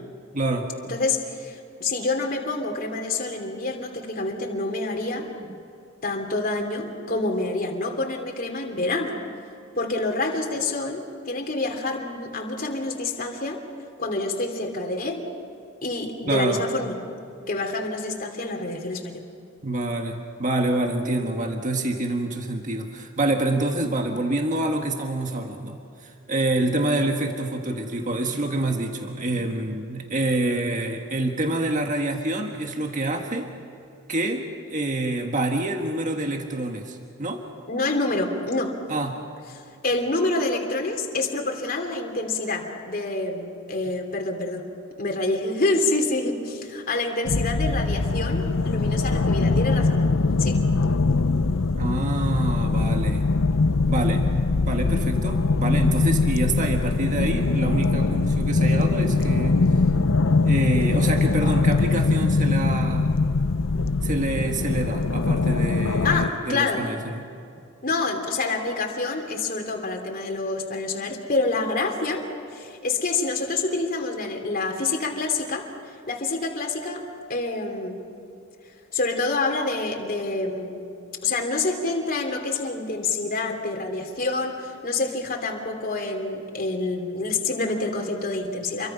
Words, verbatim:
Claro. Entonces, si yo no me pongo crema de sol en invierno, técnicamente no me haría tanto daño como me haría no ponerme crema en verano, porque los rayos de sol tienen que viajar a mucha menos distancia cuando yo estoy cerca de él y de la misma Claro. forma que baja a menos distancia la radiación es mayor. Vale, vale, vale, entiendo, vale, entonces sí, tiene mucho sentido. Vale, pero entonces, vale, volviendo a lo que estábamos hablando, eh, el tema del efecto fotoeléctrico, es lo que me has dicho. Em, eh, el tema de la radiación es lo que hace que eh, varíe el número de electrones, ¿no? No el número, no. Ah, El número de electrones es proporcional a la intensidad de... eh, perdón, perdón, me rayé. Sí, sí. A la intensidad de radiación luminosa recibida. Tienes razón. Sí. ah, vale, vale, vale, perfecto. Vale, entonces, y ya está, y a partir de ahí, la única conclusión que se ha llegado es que, eh, o sea, que, perdón, ¿qué aplicación se la, se le, se le da, aparte de, Ah, de los claro. paneles solares? No, o sea, la aplicación es sobre todo para el tema de los paneles solares, pero la gracia es que si nosotros utilizamos la, la física clásica, la física clásica eh, sobre todo habla de, de, o sea, no se centra en lo que es la intensidad de radiación, no se fija tampoco en, en simplemente el concepto de intensidad,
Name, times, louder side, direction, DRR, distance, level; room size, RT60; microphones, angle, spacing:
voice 1, 0.3-0.7 16.3-16.6 19.6-33.5 34.1-37.4 38.9-39.2 51.8-53.3 53.9-54.2 54.7-59.8 60.4-63.1 64.0-67.2, right 2 dB, 40° right, 3 dB, 1.5 m, -27 dB
voice 2, 0.9-5.3 6.0-9.2 9.7-13.6 14.0-15.2 15.8-17.0 17.5-19.2 37.7-38.7 39.5-44.6 45.0-50.0 50.4-50.6 66.0-66.8 67.8-72.2 72.5-75.7 76.1-77.0 77.3-78.0 78.9-80.9 81.2-88.9, left 3 dB, 45° left, 2 dB, 3.0 m, -27 dB
sound 1, 47.3-66.3, left 3 dB, 75° left, 0.7 m, -22 dB
28.0 x 23.5 x 5.7 m, 2.6 s
head